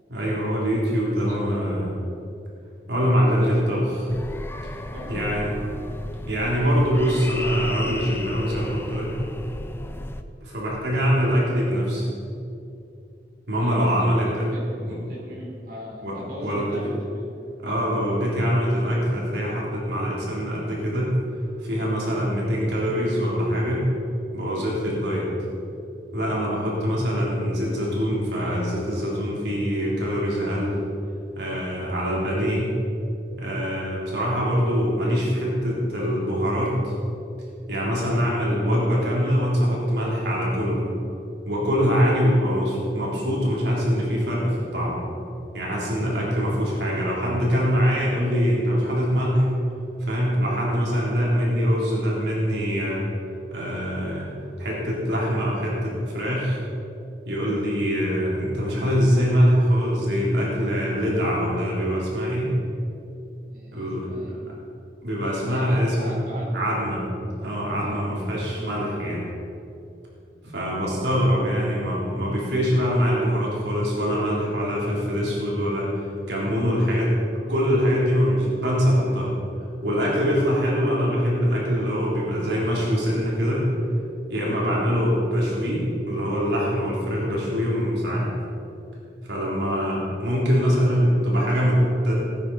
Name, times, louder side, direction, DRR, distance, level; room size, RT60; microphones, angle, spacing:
voice 1, 0.1-1.8 2.9-3.8 5.1-5.5 6.3-9.1 10.4-12.0 13.5-14.5 14.9-15.0 16.0-16.2 16.4-16.8 17.6-21.2 21.6-23.9 24.3-25.3 26.1-30.8 31.3-32.7 33.4-36.9 37.7-40.9 41.4-45.0 45.5-49.5 50.1-53.0 53.5-54.3 54.6-56.6 57.3-62.5 63.7-64.1 65.0-66.1 66.5-67.0 67.4-69.2 70.4-77.2 77.5-79.3 79.8-83.7 84.3-88.3 89.2-92.1, equal, 80° right, -5 dB, 3.5 m, -23 dB
voice 2, 1.0-1.7 3.3-3.9 4.9-5.3 13.6-14.1 14.5-17.3 22.0-22.2 63.5-64.4 65.2-66.7 67.2-67.5 67.8-68.0 68.5-68.7 71.0-71.1, equal, 55° right, -5 dB, 3.3 m, -39 dB
sound 1, 4.1-10.2, left 1 dB, 15° left, 0.5 m, -35 dB
18.5 x 9.5 x 4.3 m, 2.6 s
head